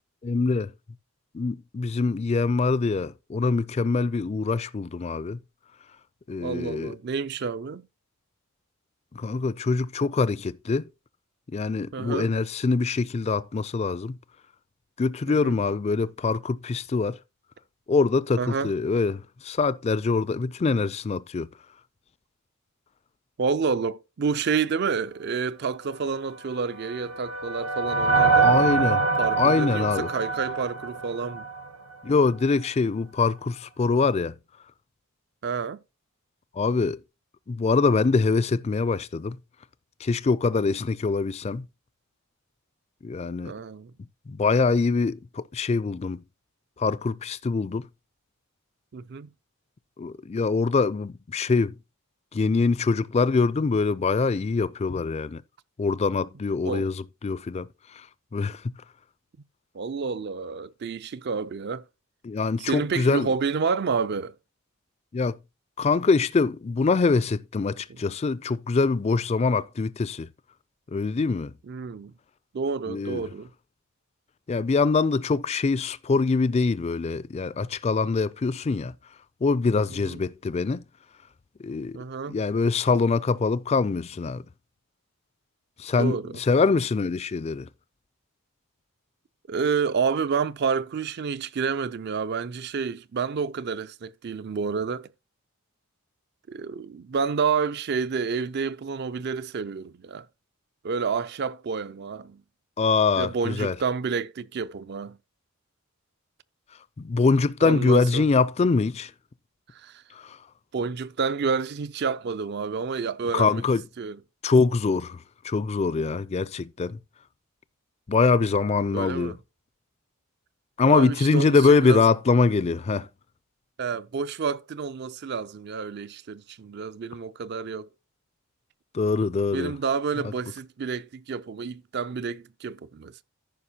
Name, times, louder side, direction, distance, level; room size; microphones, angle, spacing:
voice 1, 0.2-0.7 1.3-5.4 6.3-7.0 9.1-10.9 11.5-14.2 15.0-17.2 17.9-21.5 28.4-29.0 29.4-30.1 32.0-34.4 36.6-37.0 37.5-39.4 40.0-41.7 43.0-43.5 44.3-46.2 46.8-47.9 50.0-51.7 52.3-55.4 55.8-57.7 57.9-58.1 58.3-58.6 62.2-63.3 65.1-65.4 65.8-70.3 70.9-71.5 72.9-73.2 74.5-78.9 79.4-80.8 81.6-82.0 82.3-84.4 85.8-87.7 102.8-103.7 107.0-109.1 110.1-110.4 113.3-113.9 114.4-117.0 118.1-119.4 120.8-123.1 128.9-129.7 130.2-130.3, left 4 dB, 30° left, 0.3 m, -24 dB
voice 2, 6.4-7.8 11.9-12.3 15.4-15.5 18.4-18.7 23.4-28.7 29.2-31.5 35.4-35.8 43.4-43.9 48.9-49.3 56.6-56.9 59.7-61.8 62.7-64.3 67.9-68.0 71.7-72.1 72.5-73.5 79.9-80.2 81.9-82.4 86.0-86.3 89.5-95.1 96.5-100.3 100.8-102.4 103.2-105.2 107.6-108.2 109.8-110.0 110.7-113.6 114.0-114.2 118.9-119.4 120.9-122.0 123.8-127.9 129.5-133.2, right 5 dB, 50° right, 0.4 m, -29 dB
sound 1, 26.4-31.7, right 4 dB, 75° right, 1.1 m, -24 dB
14.0 x 5.5 x 2.8 m
head